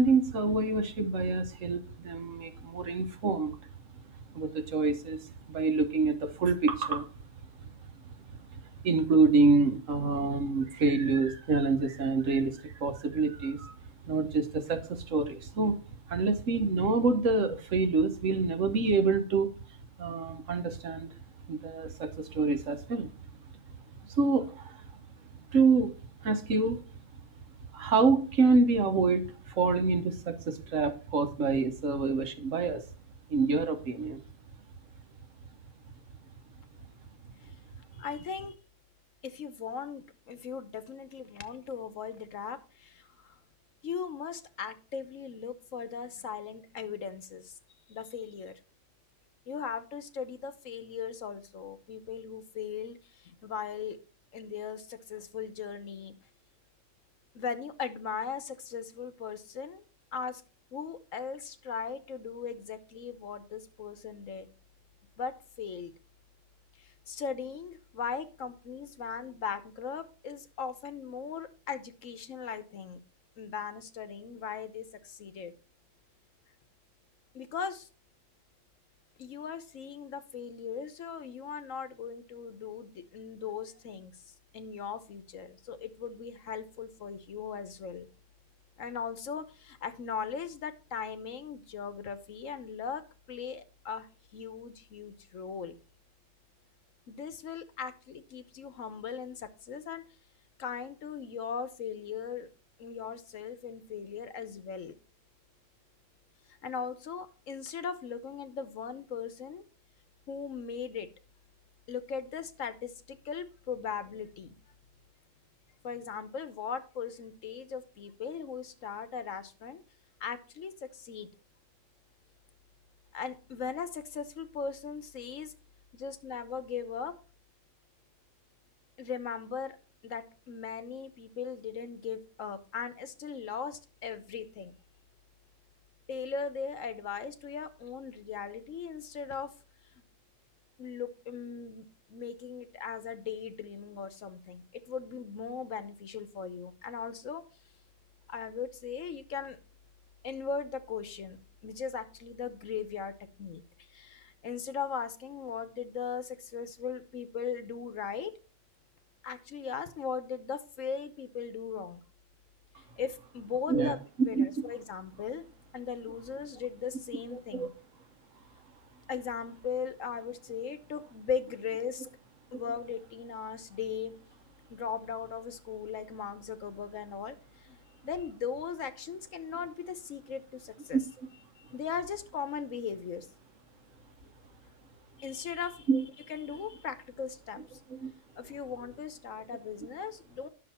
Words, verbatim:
I think survivorship bias help them make more informed about the choices by looking at the full picture, including um, failures, challenges, and realistic possibilities, not just the success stories. So, unless we know about the failures, we'll never be able to um, understand the success stories as well. So, to ask you, how can we avoid falling into success trap caused by survivorship bias, in your opinion? I think if you want, if you definitely want to avoid the trap, you must actively look for the silent evidences, the failure. You have to study the failures also, people who failed while in their successful journey. When you admire a successful person, ask who else tried to do exactly what this person did but failed. Studying why companies went bankrupt is often more educational, I think, than studying why they succeeded. Because you are seeing the failures, so you are not going to do th- those things in your future. So it would be helpful for you as well. And also acknowledge that timing, geography, and luck play a huge, huge role. This will actually keeps you humble in success and kind to your failure, yourself in failure as well. And also, instead of looking at the one person who made it, look at the statistical probability. For example, what percentage of people who start a restaurant actually succeed? And when a successful person says just never give up, remember that many people didn't give up and still lost everything. Tailor their advice to your own reality instead of look um, making it as a daydreaming or something. It would be more beneficial for you. And also, I would say you can invert the question, which is actually the graveyard technique. Instead of asking what did the successful people do right, actually ask what did the failed people do wrong. If both Yeah. the winners, for example, and the losers did the same thing, example, I would say, took big risk, worked eighteen hours day, dropped out of school like Mark Zuckerberg and all, then those actions cannot be the secret to success. They are just common behaviors. Instead of, you can do practical steps. If you want to start a business, don't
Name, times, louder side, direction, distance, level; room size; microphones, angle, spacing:
voice 1, 0.0-3.6 4.3-5.2 5.5-7.1 8.8-13.7 14.0-15.8 16.1-19.5 20.0-21.1 21.5-23.1 24.1-24.8 25.5-25.9 26.2-26.8 27.7-32.8 33.3-34.2 163.7-163.9 164.4-164.5 167.3-167.7 185.9-186.0 188.0-188.1, right 3 dB, 75° right, 1.5 m, -27 dB
voice 2, 38.0-38.5 39.2-43.4 43.8-47.6 47.9-48.5 49.5-54.0 54.3-56.1 57.3-59.8 60.1-60.4 60.7-64.5 65.2-65.9 66.8-73.0 73.4-75.5 77.3-77.9 79.2-84.1 84.5-88.1 88.8-93.0 93.3-94.1 94.3-95.7 97.1-100.0 100.6-102.5 102.8-104.9 106.5-109.6 110.3-111.1 111.9-114.6 115.8-119.8 120.2-121.3 123.1-125.5 125.9-127.1 129.0-129.8 130.0-134.7 136.1-139.5 140.8-147.4 148.3-149.6 150.2-153.1 153.4-158.3 159.2-162.0 162.8-165.4 165.7-167.7 169.1-172.1 172.5-174.1 174.7-177.8 178.0-181.0 181.6-183.3 185.2-185.9 186.3-187.8 188.4-190.5, left 6 dB, 80° left, 1.3 m, -38 dB
10.5 x 6.5 x 4.3 m
omnidirectional pair, 1.3 m